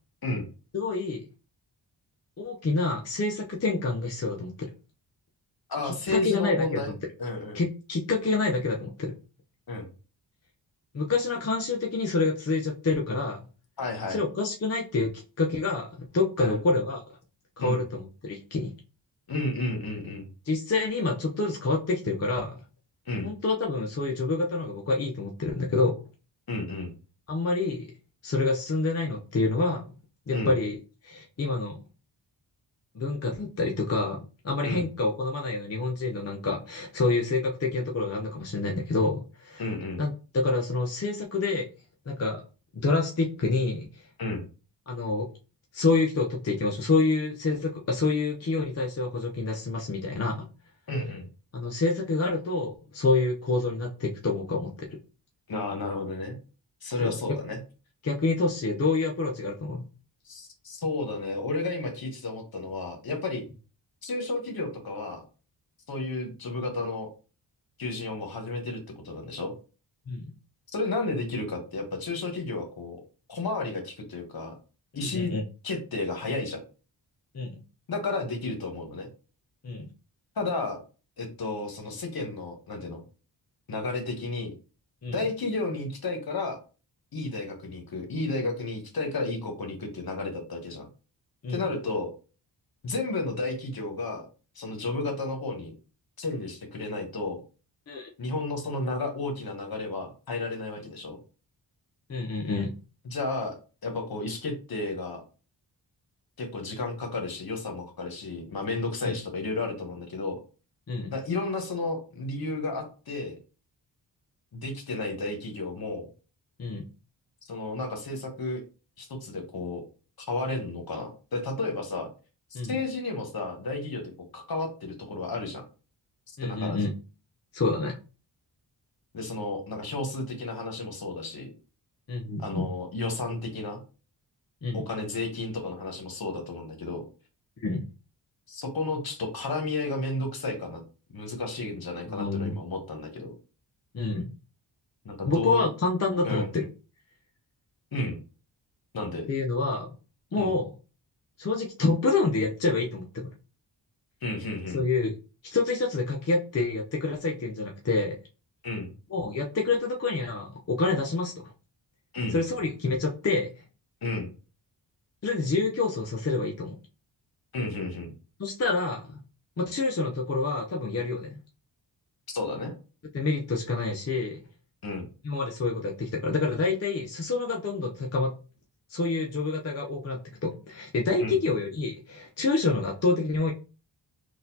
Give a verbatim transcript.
うん。すごい大きな政策転換が必要だと思ってる。ああ、きっかけ政治がないだけだと思の問題。ってる。うんうん。け、きっかけがないだけだと思ってる。うん。昔の慣習的にそれが続いちゃってるから、それおはいはい。かしくないっていうきっかけがどっかで起こうん。れば変わるうん。と思ってる、一気に。うんうんうん実際に今ちょっとずつ変わってきてるから、うん。うん。本当は多分そういうジョブ型の方が僕はいいと思ってるんだけど、うんうんあんまりそれが進んでないのっていうのは、やっぱうん。り今の文化だったりとか、あんまり変うん。化を好まないような日本人のなんか、そういう性格的なところがあるのかもしれないんだけど、うん。なん、だからその政策で、なんか、ドラスティックに、うん。あの、そういう人を取っていきましょう。そういう政策、あそういう企業に対しては補助金出しますみたいな、うん。あの、政策があると、そういう構造になっていくと僕は思ってる。ああ、なるほどね。それはそう。逆そうだね。逆にトッシー、どういうアプローチがあると思う？そうだね。俺が今聞いてて思ったのは、やっぱり中小企業とかは、そういうジョブ型の求人をもう始めてるってことなんでしょ？うん。それなんでできるかって、やっぱ中小企業はこう、小回りが利くというか、意うん思うん決定が早いじゃん。うん。うん。だからできると思うのね。うん。ただ、えっと、その世間の、なんていうの、流れ的に、大うん。企業に行きたいから、いい大学に行く。いい大学に行きたいから、いい高校に行くっていう流れだったわけじゃん。ってなるうん。と、全部の大企業が、そのジョブ型の方にチェンジしてくれないと、日本のその長、大きな流れは変えられないわけでしょ。うん。うん。うん。じゃあ、やっぱこう、意思決定が結構時間かかるし、予算もかかるし、まあめんどくさいしとかいろいろあると思うんだけど、うん。だいろんなその理由があって、できてない大企業も、うん。そのなんか政策一つでこう、変われるのかな。で、例えばさ、うん。政治にもさ、大企業ってこう関わってるところはあるじゃん。少うん。なからず。うん。そうだね。で、その、なんか票数的な話もそうだし、うん。うん。あの、予算的なうん。お金、税金とかの話もそうだと思うんだけど、うん。そこのちょっと絡み合いがめんどくさいかな、難しいんじゃないかなっていうのは今思ったんだけど、うん。なんか僕はど簡単だう、うん、と思ってる。うん、なんで、っていうのは、うん、もう、正直トップダウンでやっちゃえばいいと思ってる。うん、うん、そういう、一つ一つで掛け合ってやってくださいっていうんじゃなくて、うん、もうやってくれたところにはお金出しますと。それうん、総理が決めちゃって、うん、それで自由競争させればいいと思う。うん、うん、うん、そしたら、まあ、中小のところは多分やるよね。そうだね。だってメリットしかないし、うん、今までそういうことやってきたから。だから大体、裾野がどんどん高まっ、そういうジョブ型が多くなっていくと。で、大うん、企業より中小の方が圧倒的に多い。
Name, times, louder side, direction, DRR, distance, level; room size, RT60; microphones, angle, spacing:
voice 1, 0.7-1.2 2.4-4.7 5.8-7.0 7.5-9.1 10.9-13.4 14.1-17.0 17.6-18.7 20.5-22.6 23.2-26.0 27.3-27.9 28.2-29.8 30.3-30.8 31.0-31.8 32.9-39.7 40.0-41.7 42.1-42.4 42.7-43.9 44.9-45.3 45.7-50.5 51.5-55.0 57.0-57.1 58.0-59.8 70.1-70.3 74.9-75.4 77.3-77.6 79.6-79.9 85.0-85.2 91.4-91.7 97.9-98.1 102.1-102.7 109.0-109.1 110.9-111.1 116.6-116.9 122.5-122.7 126.4-126.9 127.5-128.0 132.1-132.6 134.6-134.8 137.6-137.8 142.1-142.5 143.9-144.3 145.2-146.7 149.3-149.9 150.3-150.7 151.4-153.3 154.7-155.1 155.4-158.2 159.1-161.3 162.3-163.5 165.2-166.8 168.4-169.0 169.6-171.4 173.1-174.4 175.2-178.3 178.9-183.5, left 3 dB, 35° left, 0 dB, 0.7 m, -27 dB
voice 2, 5.7-6.9 7.2-7.6 9.7-9.9 13.8-14.2 16.4-16.6 17.6-17.8 19.3-20.3 23.1-23.3 26.5-26.9 30.3-30.5 34.6-34.8 39.6-40.0 44.2-44.4 50.9-51.3 55.5-56.4 56.8-57.6 60.3-63.4 64.0-65.2 65.9-67.1 67.8-68.8 69.0-69.5 70.7-73.0 73.3-74.6 75.0-75.3 75.6-76.6 77.9-79.1 80.4-80.8 81.2-83.0 83.7-84.5 85.1-86.6 87.1-90.9 91.5-92.1 92.8-94.3 94.5-95.7 96.2-97.4 98.2-101.2 103.0-103.6 103.8-105.2 106.4-110.4 111.1-113.4 114.5-116.1 117.5-118.6 119.0-119.8 120.2-122.1 122.5-125.6 126.4-126.9 129.1-131.5 132.4-133.8 134.7-137.0 138.5-140.8 141.1-143.3 145.0-145.7 146.2-146.5 147.9-148.2 148.9-149.3 150.4-150.5 154.2-154.8 158.6-158.9 162.1-162.4 164.0-164.3 167.5-168.1 172.3-172.7 174.8-175.0 181.2-181.4, left 3 dB, 55° left, 4 dB, 1.2 m, -32 dB
3.9 x 2.5 x 2.7 m, 0.34 s
cardioid pair, 50°, 45 cm